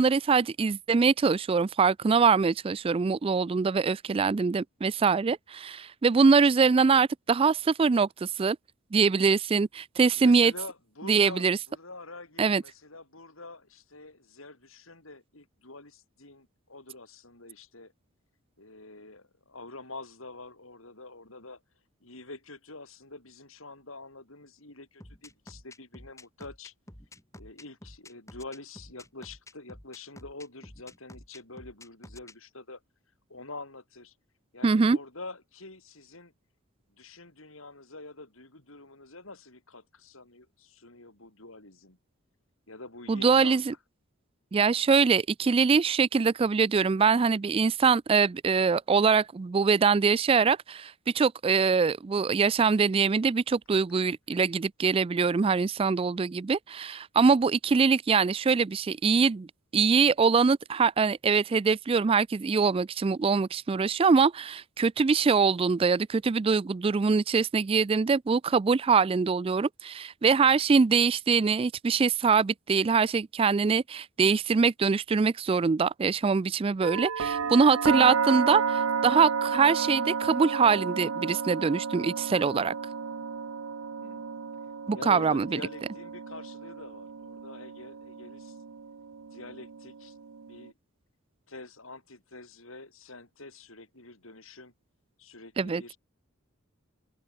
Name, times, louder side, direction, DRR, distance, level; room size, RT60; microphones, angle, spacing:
voice 1, 0.0-8.6 8.9-10.5 11.1-11.6 12.4-12.6 34.6-35.0 43.1-43.7 44.5-59.5 59.7-82.7 84.9-85.6 95.6-95.8, right 5 dB, 25° right, 0.3 m, -23 dB
voice 2, 10.1-17.9 18.6-21.6 22.0-26.7 27.3-32.8 33.3-34.1 34.5-36.3 36.9-42.0 42.7-43.7 77.4-77.7 84.0-84.3 84.9-88.6 89.3-90.2 90.5-90.7 91.5-94.7 95.2-96.0, left 2 dB, 70° left, 6.6 m, -46 dB
sound 1, 25.0-32.3, left 1 dB, 15° left, 4.9 m, -49 dB
sound 2, 76.8-90.7, right 6 dB, 80° right, 0.7 m, -32 dB
open air
head